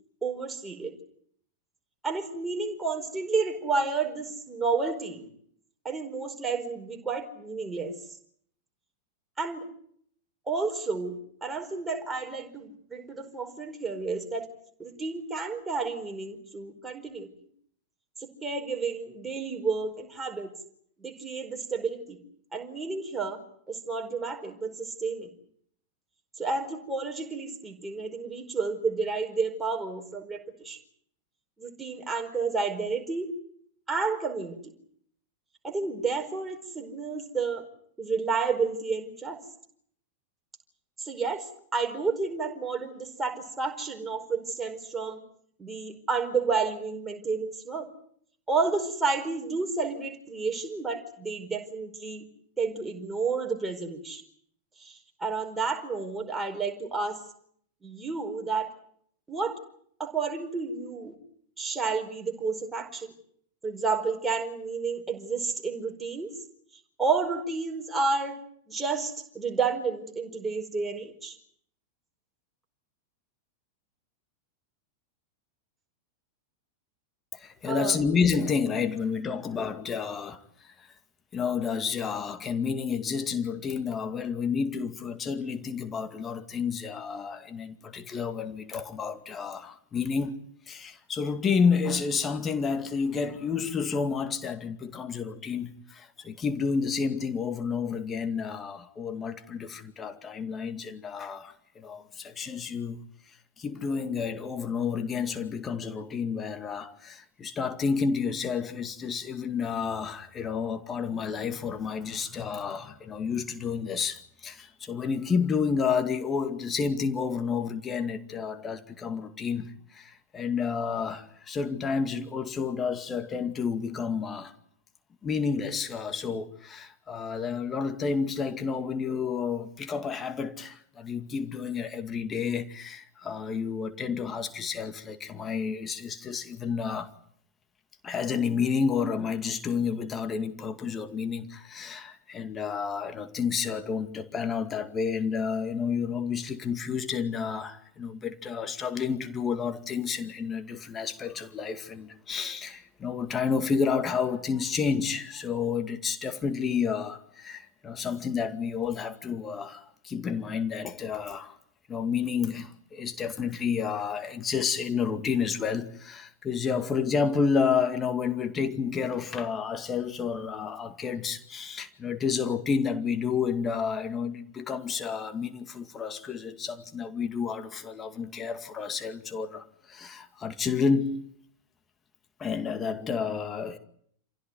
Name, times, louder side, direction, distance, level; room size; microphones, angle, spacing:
voice 1, 0.2-0.9 2.0-5.3 5.8-7.9 9.4-9.7 10.5-14.5 14.8-17.3 18.4-20.5 21.0-22.2 22.5-25.3 26.4-30.4 30.6-30.8 31.6-33.3 33.9-34.6 35.6-37.6 38.0-39.4 41.0-41.4 41.7-45.2 45.6-47.9 48.5-52.3 52.6-54.2 54.8-57.2 57.8-58.7 59.3-59.6 60.0-61.1 61.6-63.1 63.6-66.3 67.0-68.4 68.7-71.4 77.7-78.0, right 4 dB, 10° right, 4.8 m, -31 dB
voice 2, 77.3-80.4 80.8-80.9 81.3-103.0 103.6-124.5 125.2-137.1 138.0-161.6 161.9-181.3 182.4-183.8, left 6 dB, 20° left, 2.2 m, -30 dB
28.0 x 16.0 x 9.3 m
figure-of-eight pair, 90°, 0 cm